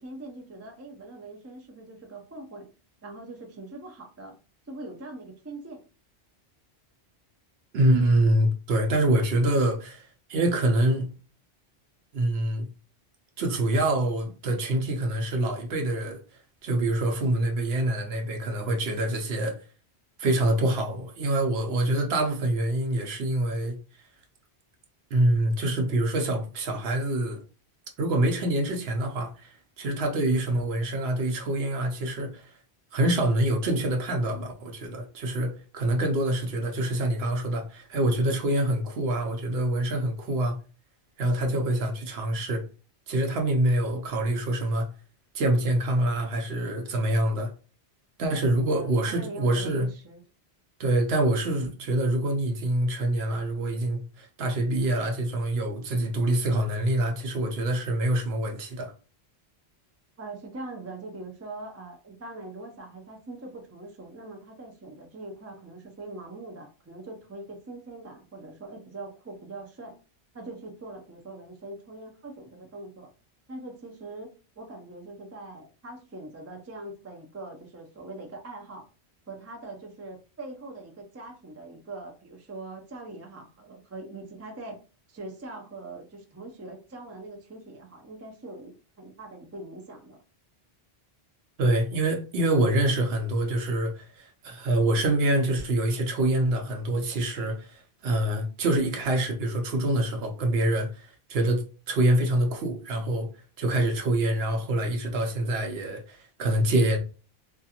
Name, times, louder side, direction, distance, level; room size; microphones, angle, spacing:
voice 1, 0.0-2.7 3.0-4.4 4.7-5.8 48.7-50.2 60.2-70.0 70.3-73.1 73.5-74.3 74.6-78.9 79.3-84.8 85.1-90.2, right 2 dB, 25° right, 0.3 m, -42 dB
voice 2, 7.7-11.1 12.1-12.7 13.4-16.2 16.6-19.6 20.2-23.7 25.1-27.4 28.0-29.5 29.8-32.5 32.9-40.6 41.2-42.6 43.1-44.9 45.3-47.5 48.2-49.9 50.8-58.9 91.6-97.7 98.0-103.3 103.6-107.0, right 1 dB, 75° right, 0.9 m, -25 dB
2.5 x 2.4 x 2.7 m
omnidirectional pair, 1.1 m